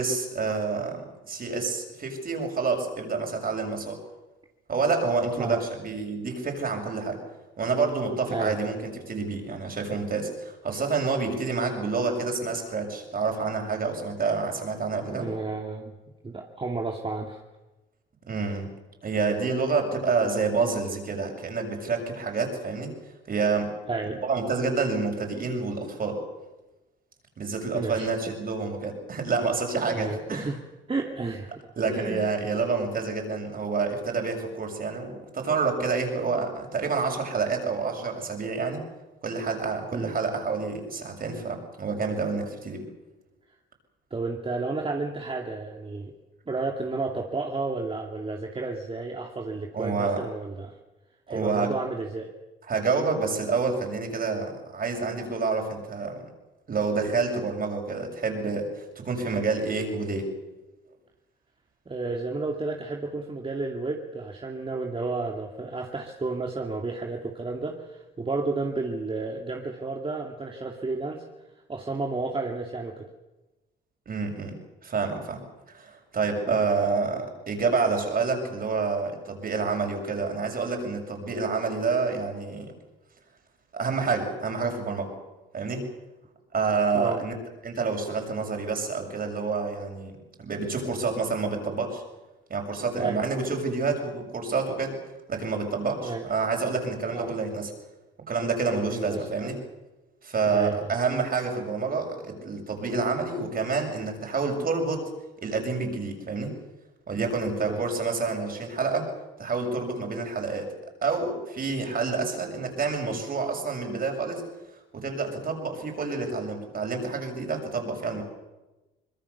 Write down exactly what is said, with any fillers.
سي اس خمسين وخلاص ابدا مثلا اتعلم مسار. هو لا هو انترودكشن بيديك فكره عن كل حاجه، وانا برضو متفق عادي ممكن تبتدي بيه، يعني انا شايفه ممتاز، خاصه ان هو بيبتدي معاك باللغه كده اسمها سكراتش. تعرف عنها حاجه او سمعت سمعت عنها قبل كده؟ آه، لا أول مرة أسمع عنها. امم هي دي لغه بتبقى زي بازلز كده، كانك بتركب حاجات، فاهمني؟ هي أيوة. لغه ممتازه جدا للمبتدئين والاطفال، بالذات الاطفال انها ماشي. تشدهم وكده لا ما اقصدش حاجه أيوة. لكن هي هي لغه ممتازه جدا. هو ابتدى بيها في الكورس يعني، تطرق كده ايه، هو تقريبا عشر حلقات او عشر اسابيع يعني، كل حلقه كل مم. حلقه حوالي ساعتين، فهو جامد قوي انك تبتدي بيه. طب أنت لو أنا اتعلمت حاجة يعني رأيك إن أنا أطبقها ولا ولا أذاكرها إزاي؟ أحفظ اللي كويس مثلا هو ولا هيبقى هو الموضوع عامل إزاي؟ هجاوبك، بس الاول خليني كده عايز عندي فضول اعرف انت لو دخلت برمجه وكده تحب تكون في مجال ايه وليه؟ آه، زي ما انا قلت لك احب اكون في مجال الويب، عشان ناوي ان هو لو ف- افتح ستور مثلا وابيع حاجات والكلام ده. وبرضه جنب ال- جنب الحوار ده ممكن اشتغل فريلانس، اصمم مواقع للناس يعني وكده. امم فاهم فاهم. طيب آه إجابة على سؤالك اللي هو التطبيق العملي وكده، أنا عايز أقول لك إن التطبيق العملي ده يعني أهم حاجة أهم حاجة في البرمجة، فاهمني؟ آه إن اه أنت أنت لو اشتغلت نظري بس أو كده اللي هو يعني ب- بتشوف كورسات مثلا ما بتطبقش، يعني كورسات مع إنك ايوه بتشوف فيديوهات وكورسات وكده لكن ما بتطبقش، آه ايوه عايز أقول لك إن الكلام ده كله هيتنسى، والكلام ده كده ملوش لازمة، بالظبط. فاهمني؟ ايوه فأهم حاجة في البرمجة التطبيق العملي، وكمان إنك تحاول تربط القديم بالجديد، فاهمني؟ وليكن أنت كورس مثلا عشرين حلقة، تحاول تربط ما بين الحلقات، أو في حل أسهل إنك تعمل مشروع أصلا من البداية خالص وتبدأ تطبق فيه كل اللي اتعلمته، اتعلمت حاجة جديدة تطبق فيها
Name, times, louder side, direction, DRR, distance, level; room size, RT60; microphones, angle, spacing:
voice 1, 0.0-4.0 4.7-7.2 7.6-15.3 18.3-18.7 19.0-22.9 23.3-23.7 24.2-26.2 27.4-30.5 31.8-38.8 39.2-42.9 49.7-50.2 51.3-51.7 52.7-56.2 56.7-60.3 74.1-74.6 74.8-75.4 75.7-82.7 83.7-85.1 85.5-85.8 86.5-87.3 87.6-92.0 92.5-95.0 95.3-97.7 98.3-99.6 100.2-105.1 105.4-106.5 107.1-109.1 109.4-110.7 111.0-114.4 114.9-118.2, right 4 dB, 45° right, 3 dB, 6.9 m, -28 dB
voice 2, 15.1-15.9 16.2-17.4 23.9-24.2 27.7-28.1 29.9-30.6 30.9-31.5 31.9-32.3 39.9-40.2 44.1-46.1 46.5-50.7 51.3-52.3 61.9-71.2 71.7-73.1 76.5-76.6 86.9-87.2 93.0-93.2 96.0-96.3 97.1-97.3 98.9-99.5 100.5-100.9 107.2-107.3 107.6-107.8, right 3 dB, 25° right, 1 dB, 2.6 m, -32 dB
25.0 x 21.5 x 7.0 m, 1.1 s
cardioid pair, 90°, 20 cm